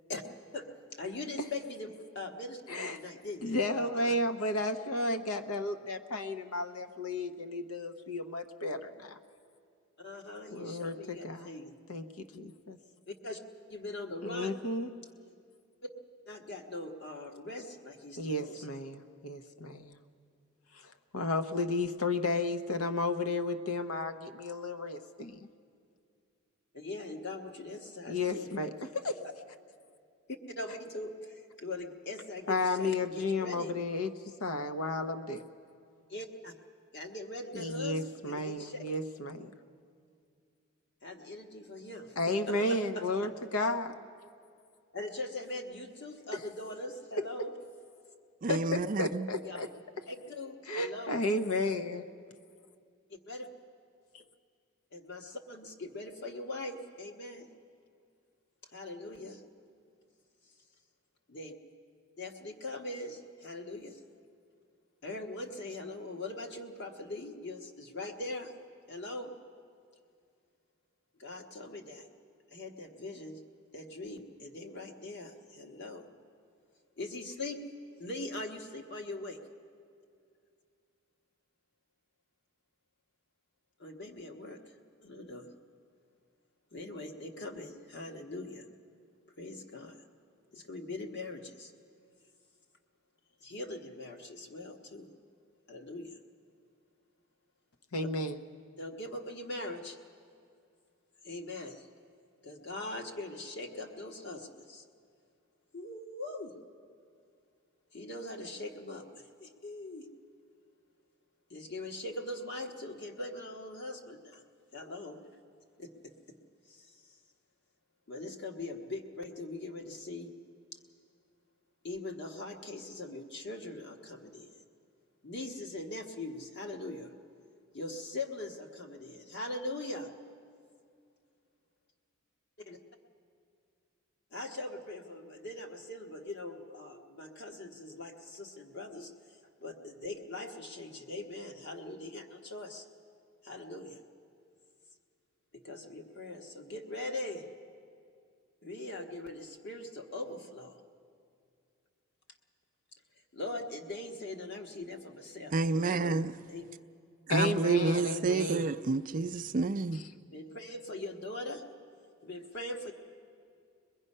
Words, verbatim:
Uh, you didn't expect me to uh, minister tonight, did you? Yeah, ma'am, but I sure got that, that pain in my left leg, and it does feel much better now. Uh-huh, you Glory to God. Thank you, Jesus. Because you've been on the run, mm-hmm. but not got no uh, rest like you supposed Yes, ma'am. Yes, ma'am. Well, hopefully these three days that I'm over there with them, I'll get me a little rest in. Yeah, and God wants you to exercise. Yes, ma'am. You know, me too. You want to exercise. Find me a gym ready. Over there, exercise while I'm there. Yeah, gotta get ready to Yes, ma'am. Yes, ma'am. Have the energy for him. Amen. Glory to God. And the church, amen. You too, other daughters. Hello. Amen. Y'all, too. Hello. Amen. Get ready. And my sons, get ready for your wife. Amen. Hallelujah. They definitely coming. Hallelujah. I heard one say hello. Well, what about you, Prophet Lee? Yours is right there. Hello. God told me that. I had that vision, that dream, and they right there. Hello. Is he asleep? Lee, are you asleep or are you awake? Or oh, maybe at work. I don't know. But anyway, they're coming. Hallelujah. Praise God. There's going to be many marriages. Healing in marriage as well, too. Hallelujah. Amen. Don't give up on your marriage. Amen. Because God's going to shake up those husbands. Woo-hoo. He knows how to shake them up. He's going to shake up those wives too. Can't blame it on the husband now. Hello. But it's going to be a big breakthrough. We get ready to see even the hard cases of your children are coming in. Nieces and nephews. Hallelujah. Your siblings are coming in. Hallelujah. I shall be praying for them, but they're not my siblings, but you know, uh, my cousins is like sisters and brothers, but they, life is changing. Amen. Hallelujah. They got no choice. Hallelujah. Because of your prayers. So get ready. We are getting ready to spirits to overflow. Lord, they ain't saying that I receive that for myself. Amen. I believe and receive it in Jesus' name. Been praying for your daughter. Been praying for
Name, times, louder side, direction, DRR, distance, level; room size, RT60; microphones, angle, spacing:
voice 1, 0.5-1.9 2.1-4.1 10.0-11.7 13.1-13.4 13.7-14.6 16.3-18.7 26.7-28.5 30.3-33.7 36.1-36.5 36.9-38.8 41.0-42.1 42.4-43.0 44.9-47.5 49.4-49.7 50.1-51.2 53.3-53.5 54.9-57.5 58.7-59.4 61.3-61.5 62.2-64.0 65.0-68.5 68.9-69.3 71.2-72.1 72.5-73.4 73.7-76.0 77.0-77.6 78.0-79.4 83.8-84.6 85.0-85.4 86.7-88.7 89.4-90.0 90.5-91.7 93.4-95.1 95.7-96.2 98.0-98.1 98.8-100.0 101.2-101.9 102.4-104.8 105.7-106.5 107.9-110.1 111.5-114.4 114.7-115.2 115.8-116.1 116.7-117.1 118.1-120.3 121.8-124.5 125.2-127.1 127.7-130.1 132.7-132.8 134.3-139.1 139.6-142.8 143.4-144.0 145.5-147.5 148.6-150.8 153.3-155.5 155.8-156.2 156.5-156.7 160.3-161.6 162.2-162.9, left 2 dB, 50° left, 3 dB, 1.4 m, -41 dB
voice 2, 3.4-9.1 10.5-11.5 11.9-12.8 14.2-14.9 18.2-20.0 21.1-25.5 28.1-28.7 29.0-29.2 32.5-34.1 34.4-35.4 37.5-39.5 42.2-43.9 48.5-49.7 50.7-52.0 97.9-98.4 157.3-158.6 159.9-160.0, left 2 dB, 85° left, 6 dB, 0.9 m, -33 dB
voice 3, 48.4-49.3 155.5-156.3 157.3-160.0, right 4 dB, 40° right, 11 dB, 0.4 m, -29 dB
23.0 x 21.5 x 5.5 m, 2.3 s
head